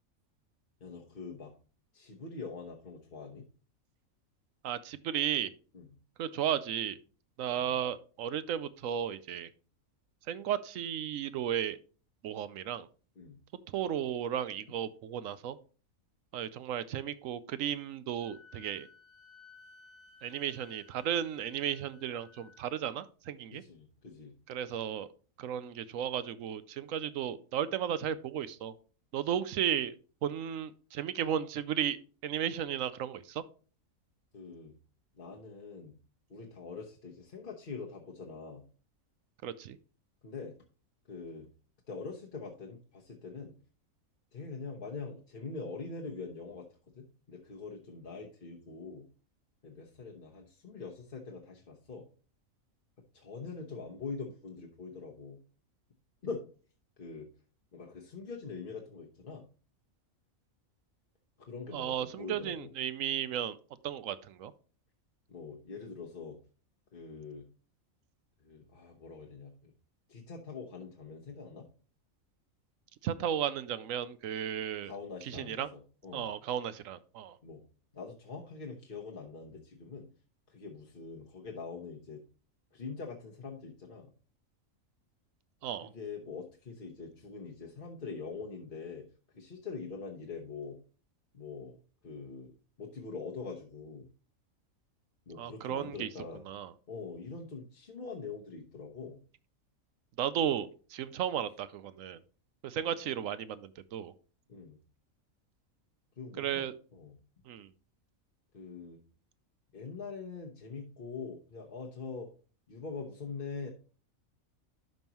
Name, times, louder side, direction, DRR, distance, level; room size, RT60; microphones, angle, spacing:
voice 1, 0.8-1.5 1.9-3.5 5.7-6.0 7.5-7.8 13.2-13.4 23.5-24.4 34.3-34.7 35.1-35.9 36.3-38.6 40.2-40.5 41.1-41.5 41.9-43.5 44.3-46.7 46.9-49.1 49.6-52.1 53.1-55.4 56.2-56.4 57.0-57.3 57.7-59.4 61.5-62.7 65.3-66.4 66.9-67.5 68.4-69.7 70.1-71.7 74.8-76.3 77.4-77.6 77.9-80.1 80.5-82.2 82.7-84.1 85.8-89.0 89.3-90.8 91.3-92.5 92.8-94.1 95.3-96.4 96.9-99.2 104.5-104.8 106.2-107.2 108.5-109.0 109.7-112.3 112.7-113.7, left 4 dB, 40° left, -1 dB, 1.2 m, -43 dB
voice 2, 4.6-5.5 6.2-7.0 7.4-9.5 10.3-11.8 12.2-12.9 13.7-15.6 16.3-18.9 20.2-23.6 24.5-25.1 25.4-28.7 29.1-29.9 30.2-32.0 32.2-33.4 39.4-39.8 61.7-63.6 63.8-64.5 73.0-74.9 75.3-75.7 76.1-77.4 85.6-85.9 95.4-96.1 96.5-96.7 100.2-102.2 102.6-104.1 106.4-106.7 107.5-107.7, right 9 dB, 75° right, 15 dB, 1.0 m, -34 dB
Wind instrument woodwind instrument, 18.2-22.7, left 4 dB, 20° left, 1.4 m, -58 dB
11.5 x 5.4 x 3.0 m, 0.38 s
omnidirectional pair, 1.4 m